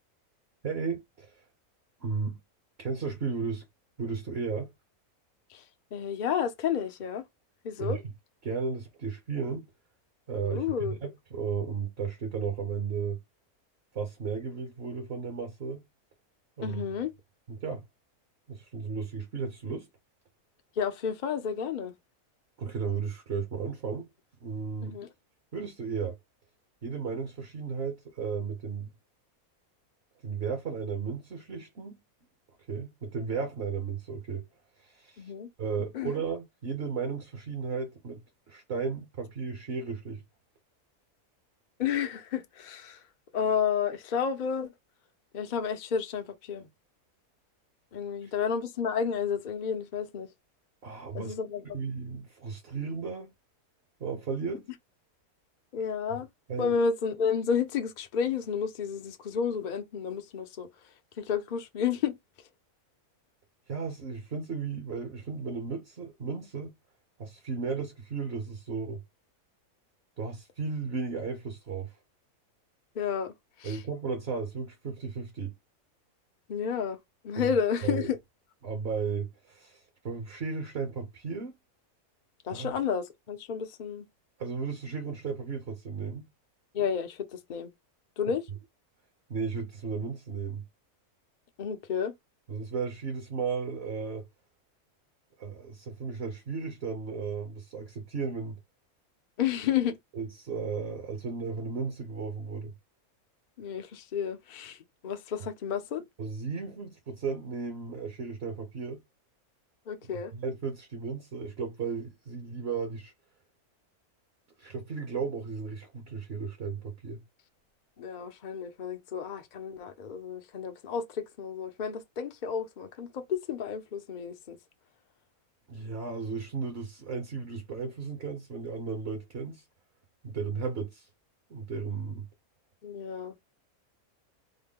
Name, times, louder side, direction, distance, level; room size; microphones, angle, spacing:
voice 1, 0.6-1.4 2.0-2.4 2.8-3.7 4.0-4.7 7.8-8.0 8.4-9.7 10.3-13.2 13.9-15.8 16.6-16.8 17.5-17.8 18.5-19.9 22.6-24.1 24.4-25.0 25.5-26.2 26.8-28.9 30.2-32.0 32.7-34.5 34.8-35.3 35.6-38.2 38.5-40.2 48.2-48.3 50.8-51.3 51.7-53.3 54.0-54.7 56.1-56.2 56.5-56.7 63.7-66.7 67.2-69.0 70.2-72.0 73.6-75.5 77.3-77.5 77.8-78.1 78.6-81.5 82.5-82.7 84.4-86.3 89.3-90.6 92.5-94.3 95.4-98.6 100.1-102.7 106.2-109.0 110.3-113.1 114.6-117.2 125.7-129.6 130.2-131.1 131.5-132.3, right 5 dB, 50° right, 1.1 m, -34 dB
voice 2, 5.9-7.2 7.6-8.0 10.4-11.0 16.6-17.1 20.8-21.9 24.8-25.1 35.2-35.5 35.9-36.1 41.8-43.0 43.3-44.7 45.3-46.7 47.9-50.3 51.1-51.6 55.7-56.3 56.6-60.7 61.2-62.2 72.9-73.3 73.6-73.8 76.5-77.0 77.2-78.2 82.4-84.1 86.7-87.7 88.2-88.4 91.6-92.1 99.4-100.0 103.6-106.0 109.9-110.3 118.0-124.6 132.8-133.3, left 7 dB, 45° left, 0.7 m, -31 dB
3.7 x 2.1 x 3.6 m
omnidirectional pair, 1.6 m